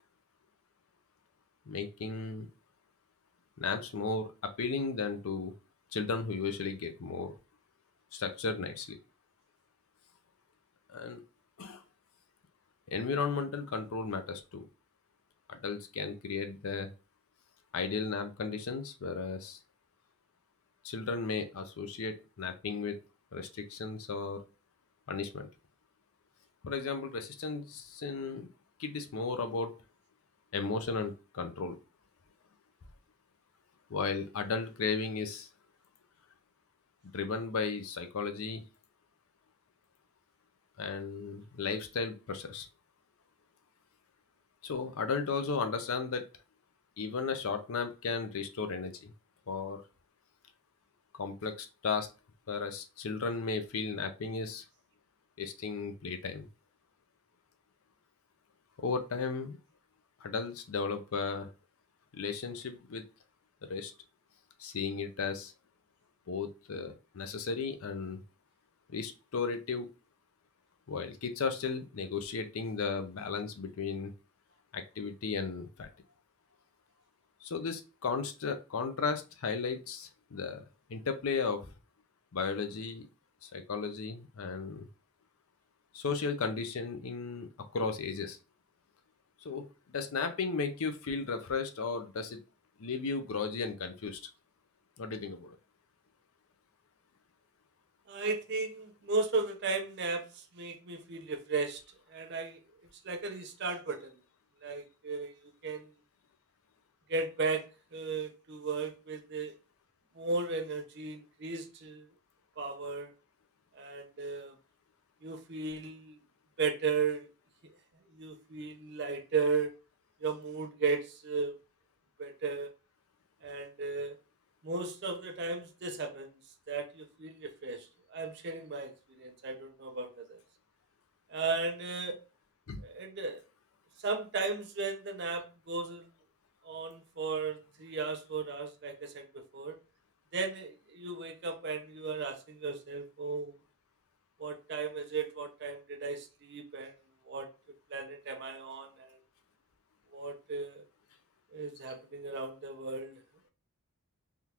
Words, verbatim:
making naps more appealing than to children who usually get more structured night sleep. And environmental control matters too. Adults can create the ideal nap conditions, whereas children may associate napping with restrictions or punishment. For example, resistance in kid is more about emotion and control, while adult craving is driven by psychology and lifestyle pressures. So, adult also understand that even a short nap can restore energy for complex tasks, whereas children may feel napping is wasting playtime. Over time, adults develop a relationship with rest, seeing it as both uh, necessary and restorative, while kids are still negotiating the balance between activity and fatigue. So, this const- contrast highlights the interplay of biology, psychology, and social conditioning across ages. So, does napping make you feel refreshed or does it leave you groggy and confused? What do you think about it? I think most of the time naps make me feel refreshed, and I it's like a restart button. Like uh, you can get back uh, to work with uh, more energy, increased uh, power, and uh, you feel better. You feel lighter. Your mood gets uh, better, and uh, most of the times this happens that you feel refreshed. I'm sharing my experience. I don't know about others, and uh, and uh, sometimes when the nap goes on for three hours, four hours, like I said before, then you wake up and you are asking yourself, "Oh, what time is it? What time did I sleep? And what planet am I on? And what uh, is happening around the world?"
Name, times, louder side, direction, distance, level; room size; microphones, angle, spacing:
voice 1, 1.7-2.5 3.6-5.5 5.9-7.3 8.1-9.0 10.9-11.2 11.6-11.8 12.9-14.7 15.5-16.9 17.7-19.6 20.8-23.0 23.3-24.4 25.1-25.5 26.6-28.5 28.8-29.7 30.5-31.8 33.9-35.5 37.1-38.6 40.8-42.7 44.6-46.2 47.0-49.1 49.5-49.8 51.1-52.1 52.5-54.6 55.4-56.5 58.8-59.6 60.2-61.5 62.1-63.1 63.7-63.9 64.6-65.5 66.3-68.2 68.9-69.9 70.9-74.1 74.7-75.9 77.4-80.6 80.9-81.7 82.3-83.1 83.4-84.9 85.9-88.4 89.4-92.4 92.8-94.2 95.0-95.6 132.7-132.8, left 4 dB, 80° left, 0.5 m, -35 dB
voice 2, 98.1-101.8 102.1-104.2 104.6-105.3 105.6-105.9 107.1-109.5 110.2-112.1 112.6-113.1 113.7-114.6 115.2-116.2 116.6-117.3 118.1-119.7 120.2-121.6 122.2-122.7 123.4-124.2 124.6-126.3 126.7-130.4 131.3-132.2 132.8-133.4 134.0-136.1 136.6-139.8 140.3-143.5 144.4-146.9 147.3-147.5 147.9-149.2 150.1-150.8 151.5-153.2, right 4 dB, 50° right, 0.6 m, -35 dB
3.5 x 2.4 x 2.9 m
head